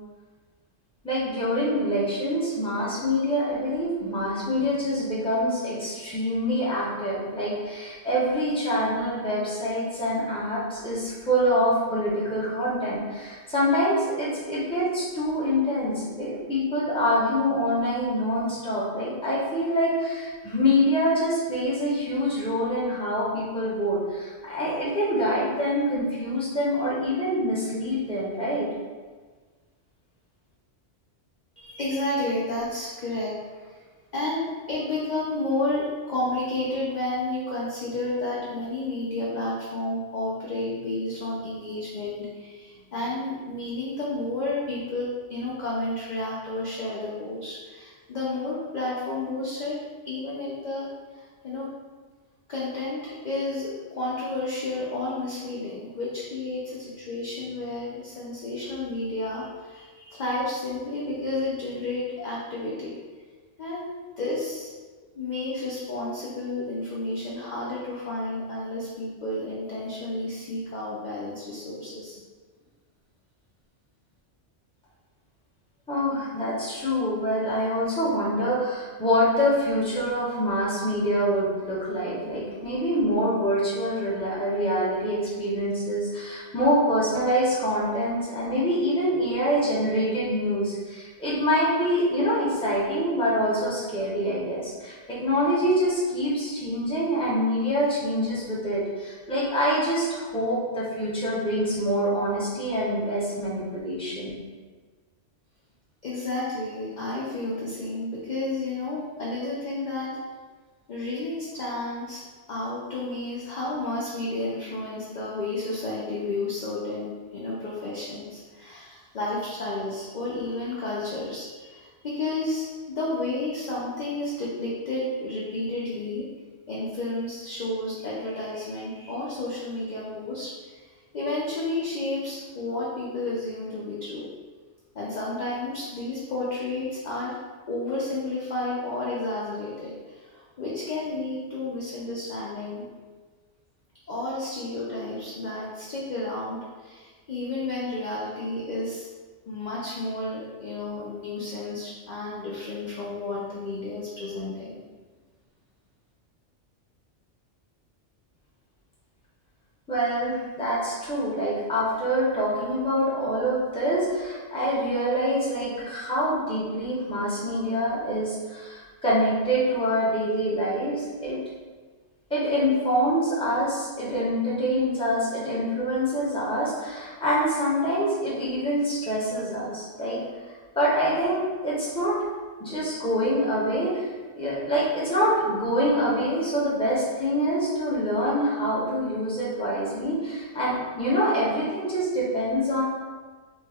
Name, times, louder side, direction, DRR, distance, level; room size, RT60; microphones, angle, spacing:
voice 1, 1.0-28.7 75.9-104.3 159.9-171.4 172.3-180.2 180.7-182.2 182.6-184.1 184.3-192.8, equal, 5° left, -8 dB, 0.7 m, -25 dB
voice 2, 31.6-33.3 33.6-33.8 34.1-49.8 50.1-50.9 51.1-51.7 52.5-63.0 63.6-64.7 65.1-72.2 106.0-110.2 110.9-112.2 112.5-126.3 126.7-130.8 131.1-134.3 134.9-137.4 137.7-142.8 144.1-149.1 149.5-154.8, left 2 dB, 50° left, -6 dB, 0.6 m, -31 dB
3.5 x 2.1 x 3.4 m, 1.4 s
omnidirectional pair, 1.2 m